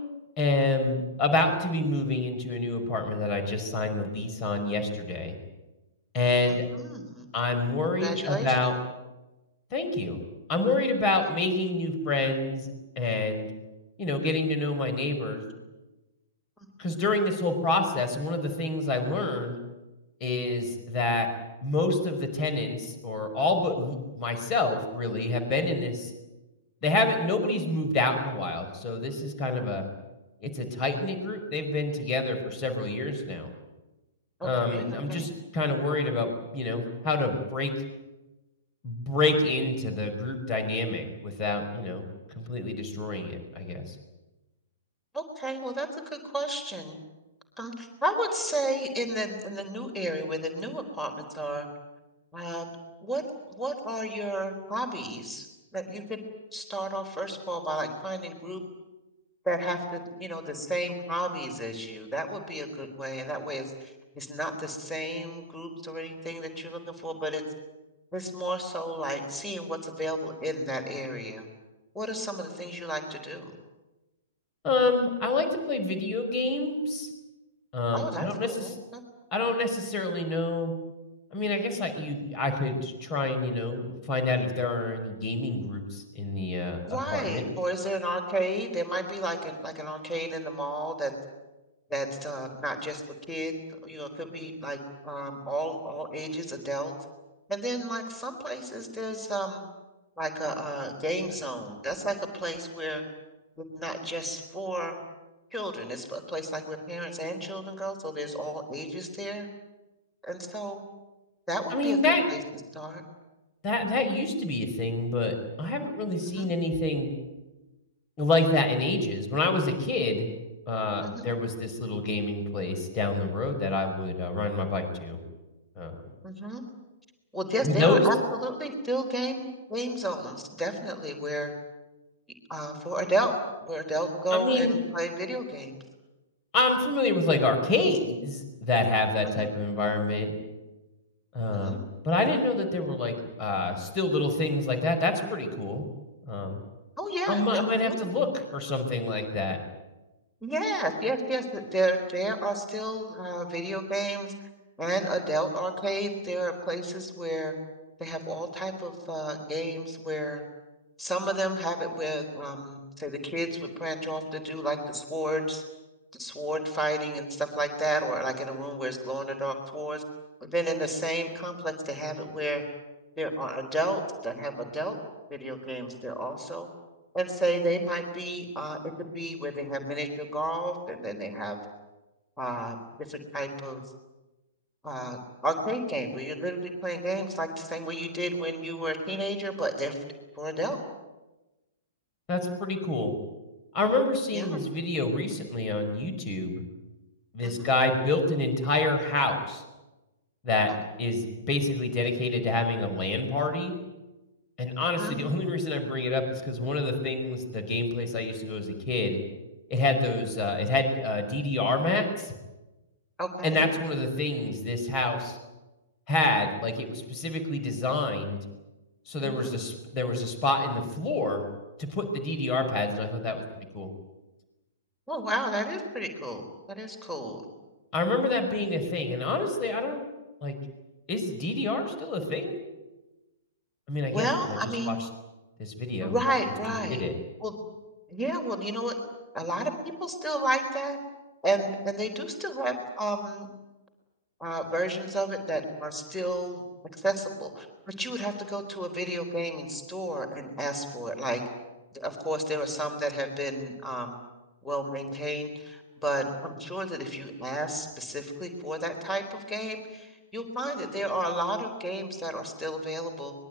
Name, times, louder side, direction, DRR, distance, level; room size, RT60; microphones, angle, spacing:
voice 1, 0.4-5.4 6.1-6.7 7.3-8.7 9.7-10.2 10.5-12.7 13.0-13.5 14.0-15.4 16.8-19.6 20.2-21.3 21.6-26.1 26.8-29.8 30.4-33.5 34.4-37.7 38.8-42.1 42.4-44.0 74.6-77.1 77.7-78.8 79.3-80.7 81.3-87.5 111.7-112.2 113.6-117.1 118.2-120.3 120.7-125.2 125.8-126.0 127.6-128.1 134.3-134.8 136.5-140.3 141.3-145.9 146.2-146.6 147.3-149.6 192.3-193.1 193.7-196.6 197.3-199.6 200.4-200.7 201.0-203.7 204.6-209.2 209.7-212.3 213.4-215.4 216.1-218.4 219.1-221.4 221.8-223.4 223.7-223.9 227.9-230.0 230.4-230.5 231.1-232.6 233.9-234.3 234.9-235.0 235.6-236.1 236.9-237.1, left 2 dB, 30° left, 8 dB, 5.3 m, -27 dB
voice 2, 6.4-7.3 8.0-8.7 16.6-16.7 34.4-35.3 45.1-47.0 47.6-51.7 52.3-52.7 53.0-55.5 55.7-56.2 56.5-58.6 59.4-67.4 68.1-71.4 71.9-73.4 77.9-79.0 86.8-91.1 91.9-93.0 93.3-94.8 95.0-96.9 97.5-99.6 100.2-103.0 103.6-105.0 105.5-109.5 110.2-110.8 111.5-112.0 112.3-112.4 112.7-113.0 116.2-116.5 121.0-121.3 126.2-126.6 127.3-131.5 132.5-133.3 133.6-135.8 139.2-139.3 141.5-141.8 147.0-148.2 150.4-154.3 154.8-157.5 158.0-160.4 161.0-165.6 166.1-170.0 170.4-172.6 173.2-175.0 175.3-176.7 177.1-181.6 182.4-183.8 184.8-190.0 190.4-190.8 194.3-194.6 197.4-197.7 200.7-200.8 205.0-205.3 213.2-213.7 219.2-219.5 225.1-227.4 234.0-235.0 236.0-237.0 237.4-237.6 238.1-238.9 239.3-241.0 241.4-243.5 244.4-246.6 246.9-251.4 251.9-254.2 254.6-263.3, right 1 dB, 5° left, 6 dB, 4.1 m, -32 dB
24.5 x 21.5 x 9.4 m, 1.0 s
hypercardioid pair, 120°, 0 cm